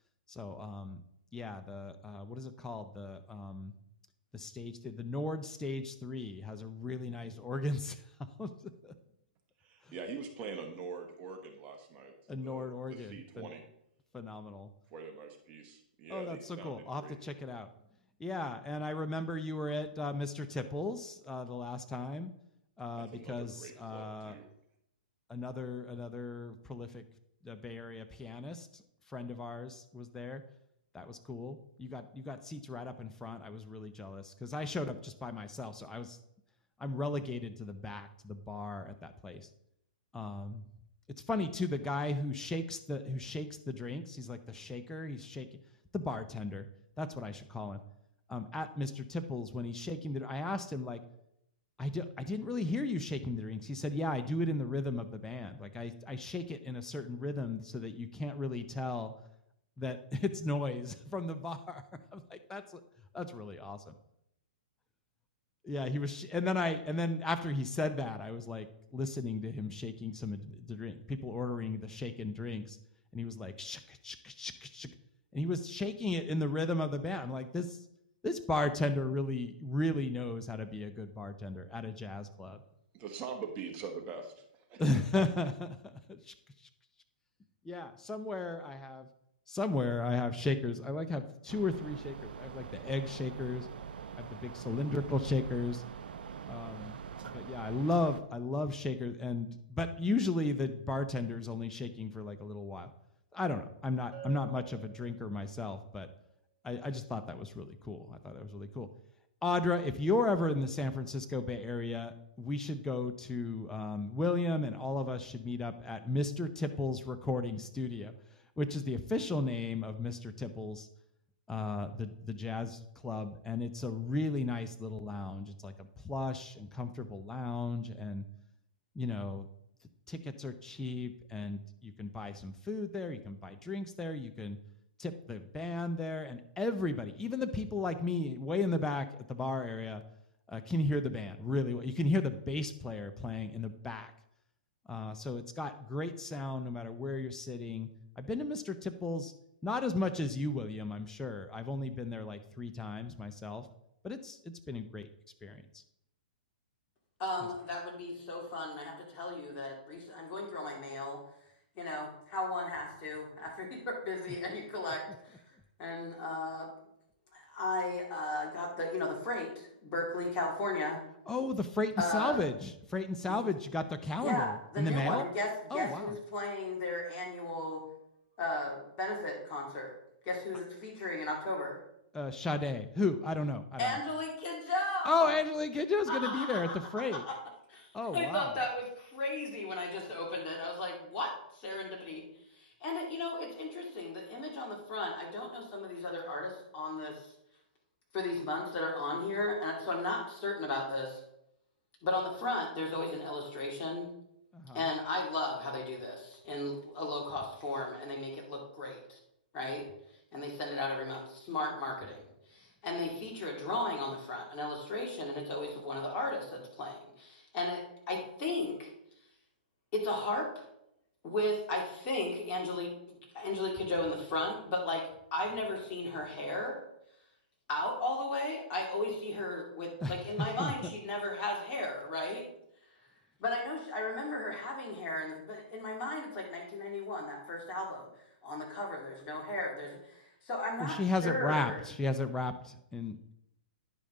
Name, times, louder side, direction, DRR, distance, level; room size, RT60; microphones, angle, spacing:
voice 1, 0.3-1.0 1.3-3.7 4.3-8.0 8.4-8.5 8.8-8.9 12.3-13.5 14.1-14.7 16.1-17.7 18.2-22.3 22.8-23.5 23.8-24.3 25.3-27.0 27.4-28.7 29.1-30.4 30.9-36.2 36.8-39.4 40.1-40.6 41.3-45.5 45.9-46.7 47.0-47.8 48.3-51.0 51.8-59.1 59.8-61.8 62.1-62.8 63.1-63.9 65.6-68.7 68.9-72.8 73.1-74.9 75.3-77.7 78.2-82.6 84.8-85.5 86.1-86.3 87.6-89.1 89.5-93.7 94.2-95.8 96.5-97.0 97.3-102.9 103.3-106.1 106.6-108.9 109.4-118.1 118.6-120.9 121.5-128.2 129.0-129.5 130.1-134.6 135.0-140.0 140.5-144.1 144.9-147.9 148.2-149.3 149.6-153.6 154.0-155.1 155.4-155.6 171.3-175.3 175.7-176.1 182.1-184.0 185.0-187.2 187.9-188.5 204.5-204.8 230.0-230.1 230.6-230.7 240.8-243.3, left 3 dB, 10° left, 9 dB, 0.6 m, -35 dB
voice 2, 9.6-13.6 14.9-17.2 23.0-24.5 82.4-82.6 82.9-84.8, right 5 dB, 30° right, 3 dB, 1.3 m, -44 dB
sound 1, 91.5-98.2, right 7 dB, 80° right, 0.5 m, -44 dB
Bell, 104.1-105.7, right 15 dB, 10° right, 1.6 m, -48 dB
voice 3, 157.2-161.2 161.8-165.4 165.8-166.7 167.3-171.0 172.0-172.4 173.3-173.5 174.2-177.8 178.4-179.9 180.3-181.8 183.8-185.3 186.1-187.4 187.7-192.2 192.5-197.3 198.1-201.2 202.0-204.1 204.7-209.2 209.5-209.9 210.3-212.2 212.5-218.9 219.9-220.6 221.2-226.8 227.7-232.5 233.4-238.1 238.4-241.8, left 2 dB, 30° left, -1 dB, 2.5 m, -36 dB
10.0 x 5.2 x 3.8 m, 0.78 s
hypercardioid pair, 130°, 5 cm